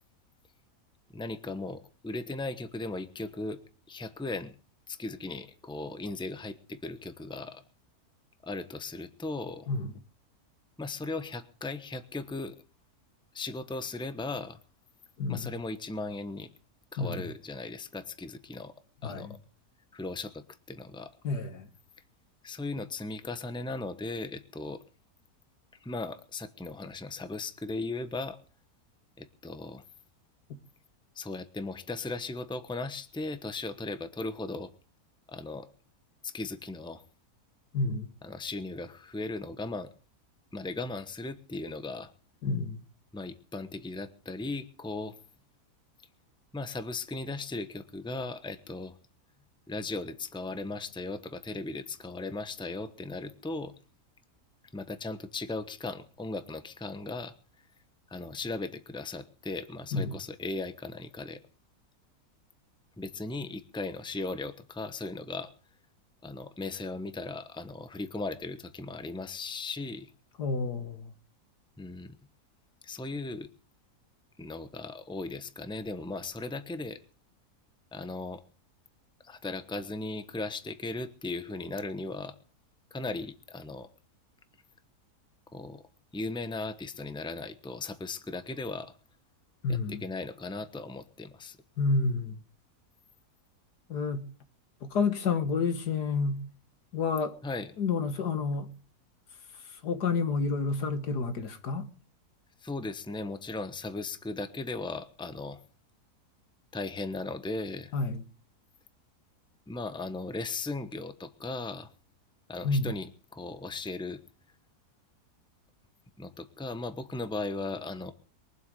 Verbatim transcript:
何かもう売れてない曲でもいっきょくひゃくえん月々にこう印税が入ってくる曲があるとすると、うん。まあ、それをひゃっかいひゃっきょく仕事をすれば、まあ、そうん。れもいちまん円に変わうん。るじゃないですか、月々のあはい。の不労所得っていうのが。ええ。そういうの積み重ねなので、えっとまあさっきのお話のサブスクで言えば、えっとそうやってもうひたすら仕事をこなして年を取れば取るほどあの月々の、うん。あの収入が増えるのを我慢まで我慢するっていうのが、うん。まあ、一般的だったり、こう、まあ、サブスクに出してる曲が、えっと、ラジオで使われましたよとかテレビで使われましたよってなると、またちゃんと違う機関音楽の機関があの調べてくださって、まあ、それこうん。そ エーアイ か何かで別にいっかいの使用料とかそういうのがあの明細を見たらあの振り込まれてる時もありますし、おお。うん、そういうのが多いですかね。でもまあそれだけであの働かずに暮らしていけるっていう風になるにはかなりあのこう有名なアーティストにならないとサブスクだけではやっていけうん。ないのかなとは思っています。うん。えーっと、和樹さんご自身ははい。どうなんですあの、他にもいろいろされてるわけですか？そうですね、もちろんサブスクだけではあの大変なので、はい。まああのレッスン業とかあの人うん。にこう教えるのとか、まあ、僕の場合はあの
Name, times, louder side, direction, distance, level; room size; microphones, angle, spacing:
voice 1, 1.1-3.6 3.9-4.5 4.9-7.6 8.4-9.7 10.8-12.6 13.3-14.6 15.3-16.5 16.9-18.7 19.0-19.3 19.9-21.1 22.4-24.8 25.8-28.4 29.2-29.8 31.1-34.7 35.3-35.7 36.2-37.0 38.2-39.9 40.5-42.1 43.1-45.2 46.5-49.0 49.7-53.7 54.7-57.3 58.1-61.4 63.0-65.5 66.2-70.1 71.8-72.2 72.8-73.5 74.4-77.0 77.9-78.4 79.2-82.3 82.9-83.9 85.5-85.8 86.1-88.9 89.7-91.6 97.4-97.7 102.6-105.6 106.7-108.0 109.7-111.9 112.5-114.2 116.2-118.1, left 3 dB, 5° left, 0.9 m, -37 dB
voice 2, 15.2-15.5 17.0-17.3 19.0-19.4 21.2-21.6 37.7-38.1 42.4-42.8 59.9-60.1 70.4-71.1 89.6-90.0 91.8-92.4 93.9-94.3 94.8-96.4 96.9-97.4 97.8-98.7 99.8-101.9 107.9-108.2 112.6-112.9, left 4 dB, 90° left, 2.1 m, -29 dB
23.0 x 8.0 x 7.7 m
omnidirectional pair, 1.7 m